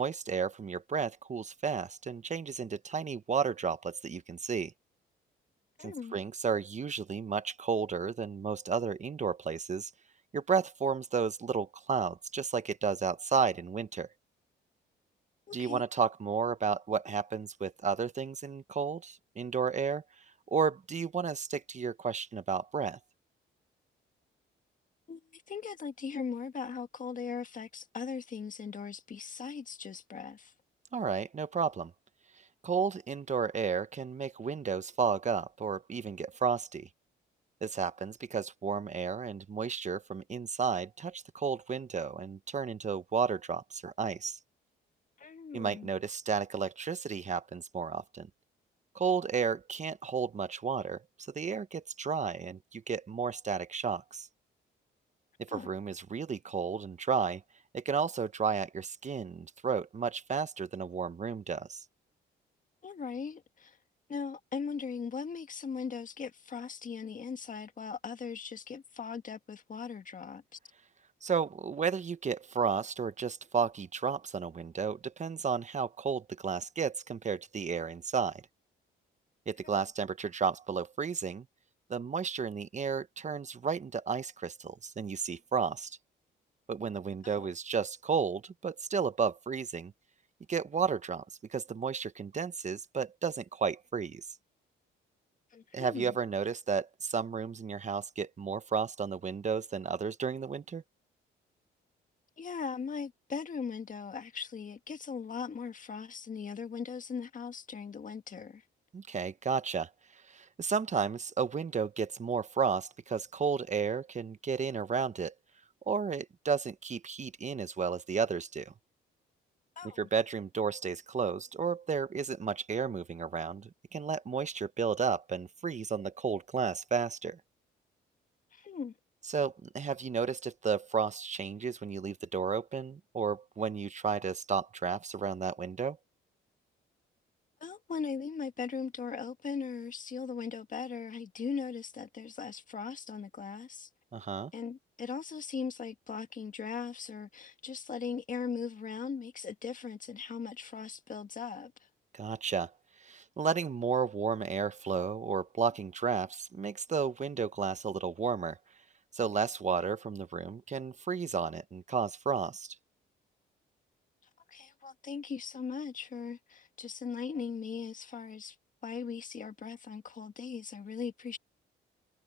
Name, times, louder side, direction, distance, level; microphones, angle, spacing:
voice 1, 0.0-4.7 5.8-9.9 10.3-14.1 15.5-20.0 20.5-23.0 30.9-31.9 32.6-36.9 37.6-44.4 45.5-48.3 48.9-51.0 51.3-54.3 55.4-57.4 57.7-61.8 71.2-78.4 79.5-81.4 81.9-86.0 86.7-89.9 90.5-91.2 91.5-94.2 95.7-100.8 108.9-109.9 110.3-115.3 115.9-118.7 120.0-127.4 129.3-136.0 144.1-144.5 152.1-152.7 153.0-158.6 159.1-162.8, right 6 dB, 35° right, 1.1 m, -32 dB
voice 2, 5.8-6.1 15.5-15.9 25.1-30.5 45.2-45.9 55.5-55.7 62.8-63.8 64.1-70.6 79.6-79.8 87.2-87.5 95.5-96.2 102.4-108.6 119.7-120.1 128.5-128.9 137.6-143.9 144.5-151.7 164.5-168.5 168.8-171.4, left 6 dB, 40° left, 1.7 m, -39 dB
cardioid pair, 90°, 20 cm